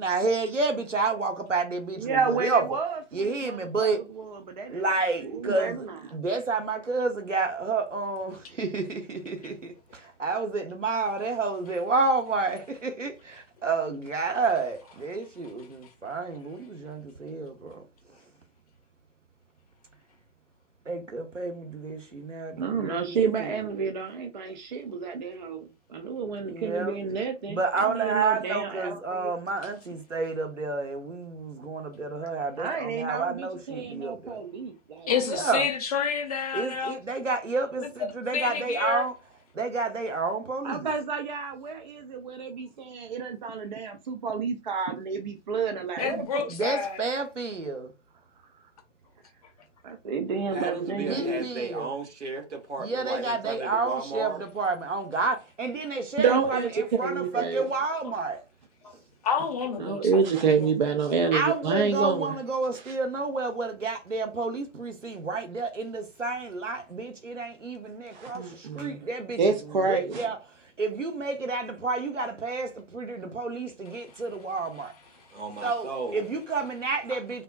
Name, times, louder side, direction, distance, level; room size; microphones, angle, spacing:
voice 1, 0.0-2.6 3.1-4.0 4.7-17.8 20.9-23.6 26.5-27.0 27.5-34.4 35.2-35.7 36.5-39.1 39.5-40.9 46.5-47.9 51.0-51.9 52.8-58.4 61.3-69.4 69.7-70.4 70.8-74.9 75.6-77.4, right 3 dB, 90° right, 0.9 m, -30 dB
voice 2, 2.0-3.9 4.2-4.8 5.2-6.2 22.6-29.3 32.6-35.1 40.6-46.5 49.8-51.4 56.2-57.6 59.8-62.4 62.7-62.9 68.1-69.1 69.4-70.3, right 5 dB, 40° right, 0.4 m, -29 dB
voice 3, 35.1-37.0 37.8-37.9 38.3-39.1 46.0-47.0 59.2-60.2, left 6 dB, 30° left, 0.7 m, -29 dB
voice 4, 50.5-54.4 75.3-76.2, right 3 dB, 70° right, 1.4 m, -35 dB
3.5 x 2.5 x 2.4 m
figure-of-eight pair, 130°, 36 cm